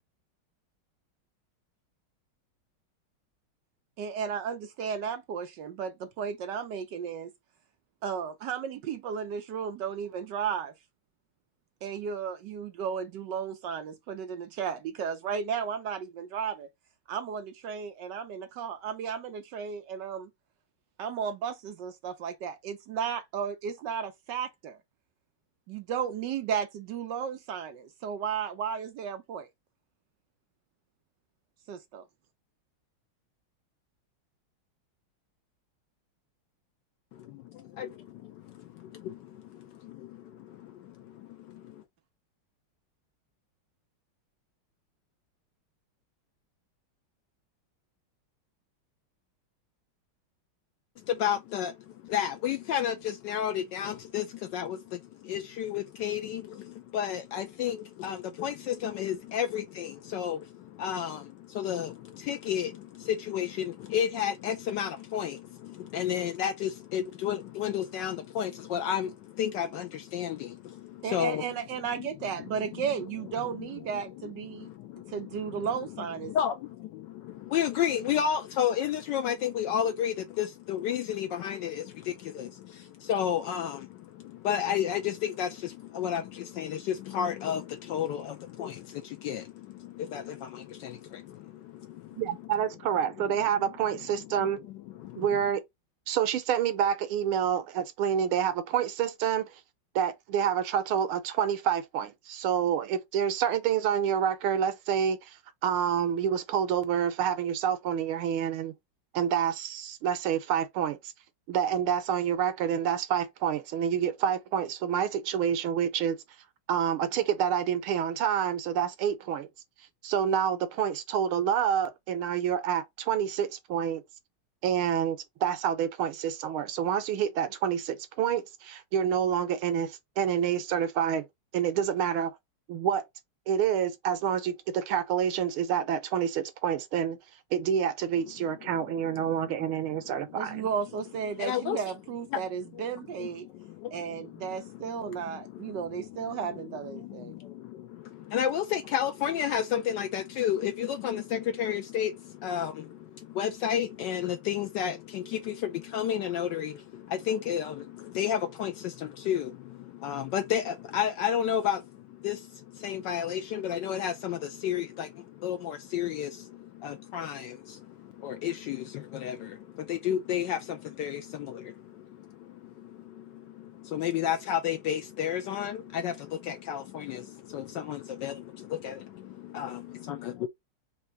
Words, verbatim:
And, and I understand that portion, but the point that I'm making is, um, how many people in this room don't even drive? And you you go and do loan signings, put it in the chat, because right now I'm not even driving. I'm on the train and I'm in the car. I mean, I'm in the train and um I'm on buses and stuff like that. It's not or it's not a factor. You don't need that to do loan signings. So why why is there a point, sister? I, Just about the that we've kind of just narrowed it down to this because that was the issue with Katie. But I think um, the point system is everything. So, um, so the ticket situation, it had X amount of points, and then that just it dwindles down the points. Is what I'm think I'm understanding. So, and, and and I get that, but again, you don't need that to be to do the loan signings. No. We agree. We all so in this room, I think we all agree that this the reasoning behind it is ridiculous. So, um, but I, I just think that's just what I'm just saying. It's just part of the total of the points that you get, if that if I'm understanding correctly. Yeah, that is correct. So they have a point system where, so she sent me back an email explaining they have a point system that they have a total of twenty-five points. So if there's certain things on your record, let's say um, you was pulled over for having your cell phone in your hand, and and that's, let's say, five points. That and that's on your record, and that's five points. And then you get five points for my situation, which is um, a ticket that I didn't pay on time, so that's eight points. So now the points total up, and now you're at twenty-six points, and that's how their point system works. So once you hit that twenty-six points, you're no longer N N A certified, and it doesn't matter what it is, as long as you if the calculations is at that twenty-six points, then it deactivates your account, and you're no longer N N A But certified. you also said And I that you will have proof that it's been paid, and that's still not, you know, they still haven't done anything. And I will say California has something like that too. If you look on the Secretary of State's um, website and the things that can keep you from becoming a notary, I think um, they have a point system too. Um, but they, I, I don't know about this same violation, but I know it has some of the serious, like a little more serious uh, crimes or issues or whatever. But they do, they have something very similar. So maybe that's how they base theirs on. I'd have to look at California's. So if someone's available to look at it, um, it's on the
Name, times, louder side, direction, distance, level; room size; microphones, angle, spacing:
voice 1, 4.0-7.3 8.0-10.7 11.8-16.7 17.1-20.3 21.0-24.8 25.7-29.5 31.7-32.0 71.0-74.7 75.1-76.3 140.3-143.5 143.9-147.3, right 7 dB, 70° right, 1.1 m, -34 dB
voice 2, 37.8-41.8 51.1-71.4 72.0-72.8 73.2-75.7 76.0-92.2 93.9-94.0 94.4-94.5 95.0-95.3 140.2-140.6 141.4-141.8 142.3-142.4 142.7-142.8 143.2-180.5, left 9 dB, 75° left, 1.1 m, -32 dB
voice 3, 92.1-94.6 95.2-95.6 96.1-99.5 100.0-105.4 105.6-108.7 109.1-111.0 111.5-116.2 116.7-119.5 120.0-124.0 124.6-131.3 131.5-132.3 132.7-133.0 133.5-137.2 137.5-140.7, right 8 dB, 85° right, 1.7 m, -28 dB
4.6 x 2.8 x 3.8 m
omnidirectional pair, 2.3 m